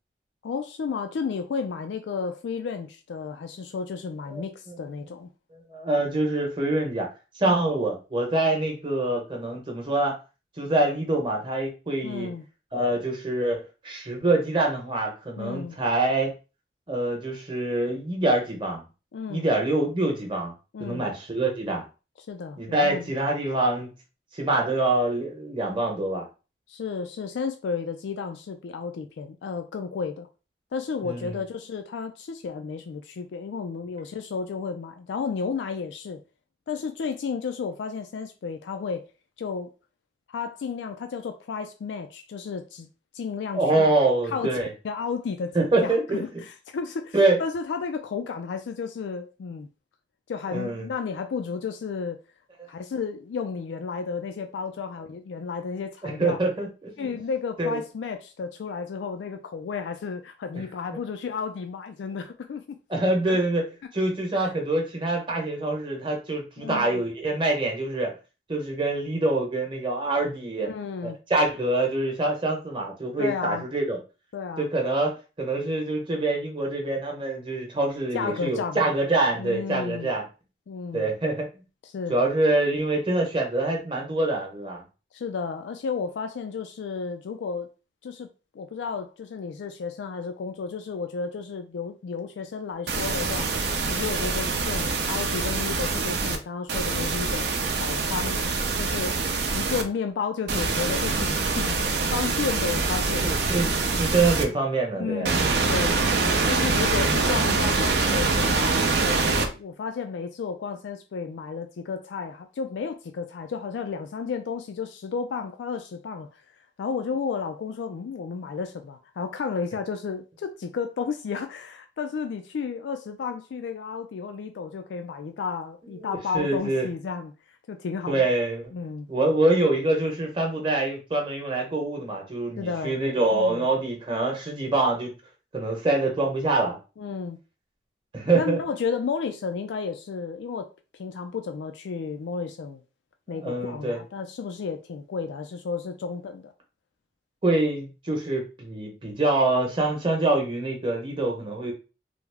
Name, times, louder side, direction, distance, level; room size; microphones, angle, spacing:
voice 1, 0.4-5.3 7.5-7.6 12.0-12.5 15.4-15.8 19.1-19.5 20.7-21.1 22.3-23.1 26.7-30.3 30.7-36.2 36.7-39.0 39.4-39.7 40.3-42.9 43.1-43.9 44.3-44.5 44.8-45.6 45.8-49.7 50.3-52.2 52.7-56.4 57.0-62.8 63.3-63.4 66.6-67.0 70.6-71.2 73.2-73.7 74.3-74.7 78.1-78.8 79.4-80.1 80.7-81.1 81.8-82.1 85.1-87.7 88.0-88.3 88.5-93.5 93.8-97.5 97.8-98.4 98.7-99.2 99.5-103.3 105.0-106.0 106.4-116.4 116.8-128.3 128.7-129.1 132.6-133.0 133.3-133.7 137.0-137.4 138.3-142.8 143.3-146.5, left 5 dB, 85° left, 0.3 m, -32 dB
voice 2, 4.3-4.8 5.7-7.1 7.4-10.1 10.6-12.3 12.7-16.3 16.9-18.8 19.3-20.5 20.8-21.8 22.6-23.9 24.3-26.3 31.0-31.4 43.5-44.7 45.5-46.4 47.1-47.4 50.5-50.9 56.0-56.7 57.0-57.1 57.6-57.8 62.9-63.6 63.9-68.1 68.5-70.7 71.0-74.0 74.6-75.1 75.4-80.2 80.9-81.5 82.1-84.8 103.2-105.4 126.0-126.1 126.3-126.9 128.1-128.7 129.1-135.1 135.5-136.8 138.1-138.6 143.3-144.0 147.4-151.7, right 2 dB, 30° right, 0.9 m, -25 dB
sound 1, 92.9-96.4 96.7-99.8 100.5-104.4 105.2-109.5, right 3 dB, 70° right, 0.6 m, -25 dB
3.4 x 2.0 x 3.3 m
head